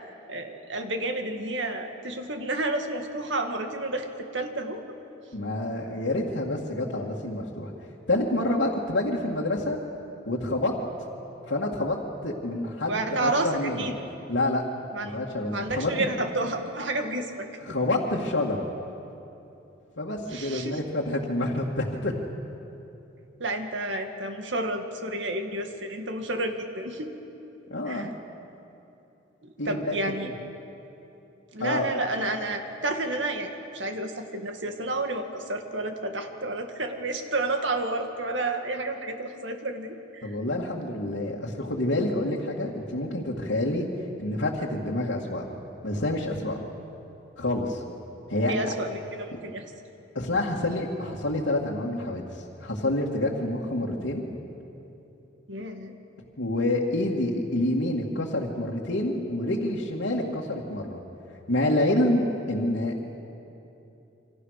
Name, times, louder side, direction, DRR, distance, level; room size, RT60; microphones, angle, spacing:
voice 1, 0.3-4.8 12.9-14.0 14.9-15.2 15.5-17.5 20.3-20.8 23.4-27.1 27.9-28.1 29.4-30.3 31.5-40.4 48.5-49.7 55.5-56.0, right 2 dB, 75° right, 5 dB, 2.1 m, -30 dB
voice 2, 5.3-7.7 8.1-9.8 10.3-10.8 11.5-12.0 12.2-14.0 14.3-14.6 15.0-16.1 17.7-18.7 20.0-22.1 27.7-28.1 29.6-30.0 31.6-31.9 40.2-43.9 44.2-45.6 45.8-46.6 47.4-47.8 48.3-48.5 49.3-49.4 50.1-54.2 56.4-61.0 61.5-63.1, left 1 dB, 80° left, -4 dB, 2.1 m, -27 dB
28.0 x 25.0 x 6.6 m, 2.9 s
head